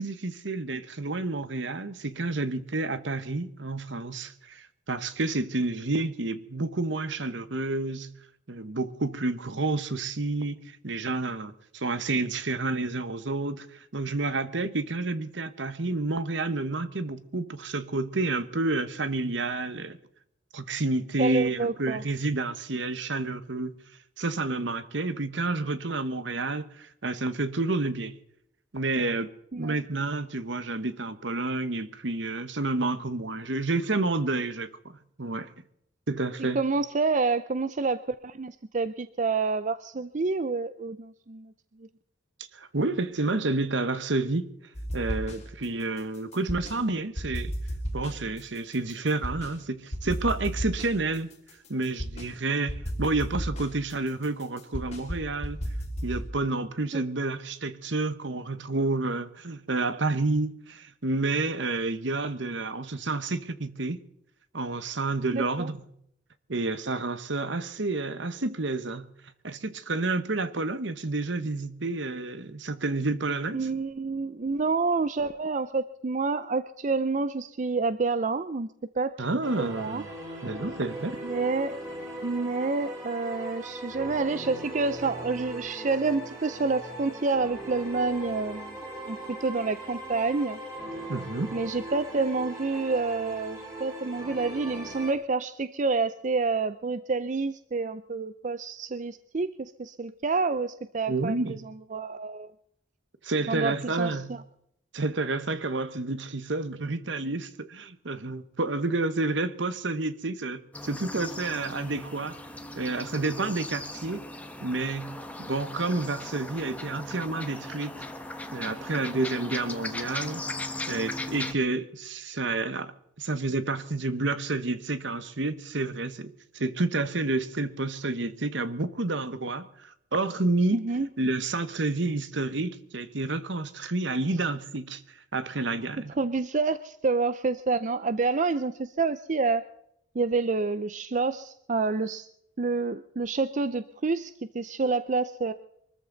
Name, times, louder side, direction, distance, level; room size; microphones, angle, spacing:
voice 1, 0.0-8.1 8.5-20.0 20.5-23.7 24.2-28.1 28.7-29.3 29.6-35.5 36.1-36.6 42.5-44.5 44.9-47.5 47.9-51.3 51.7-55.6 56.0-64.0 64.5-65.9 66.5-69.1 69.4-73.7 79.2-80.1 80.4-81.2 91.1-91.6 101.1-101.6 103.2-104.3 104.9-112.4 112.8-114.2 114.6-115.1 115.4-117.9 118.5-120.4 120.9-122.9 123.2-130.8 131.2-135.0 135.3-136.1, right 2 dB, 65° right, 1.1 m, -29 dB
voice 2, 21.2-22.0 29.5-29.8 36.5-41.5 41.8-41.9 56.9-57.0 65.3-65.7 73.5-78.7 78.9-79.1 79.6-80.0 81.2-81.8 82.2-88.8 89.1-90.6 91.5-102.5 103.5-104.4 130.7-131.1 136.2-139.7 140.1-142.3 142.6-145.5, right 4 dB, 40° right, 0.5 m, -28 dB
sound 1, 44.7-45.6 46.0-46.8 47.2-49.6 49.9-52.3 52.7-56.3, equal, 35° left, 2.8 m, -34 dB
sound 2, 79.4-95.1, right 1 dB, 15° right, 4.7 m, -39 dB
sound 3, 110.7-121.5, left 1 dB, 5° left, 1.1 m, -38 dB
24.0 x 14.0 x 4.0 m
head